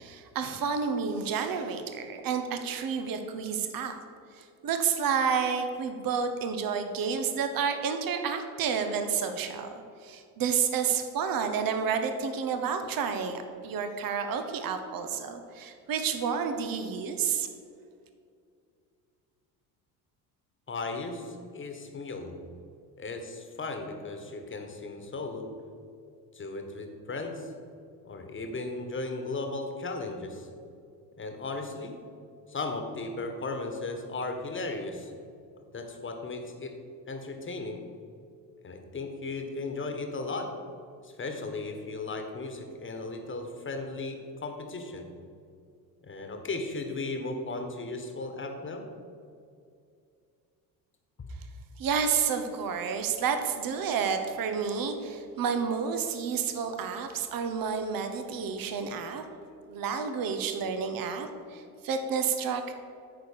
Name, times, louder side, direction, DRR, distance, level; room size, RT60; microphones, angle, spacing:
voice 1, 0.0-4.0 4.4-9.7 10.0-17.5 51.8-59.2 59.7-62.7, right 6 dB, 50° right, 7 dB, 1.1 m, -30 dB
voice 2, 20.7-22.4 23.0-25.5 26.3-27.5 28.0-30.5 31.2-31.9 32.5-35.1 35.7-36.7 37.1-37.8 38.6-40.5 41.0-45.1 46.0-48.8, left 3 dB, 25° left, 4 dB, 1.5 m, -36 dB
9.1 x 4.6 x 6.7 m, 2.4 s
supercardioid pair, 80°, 45 cm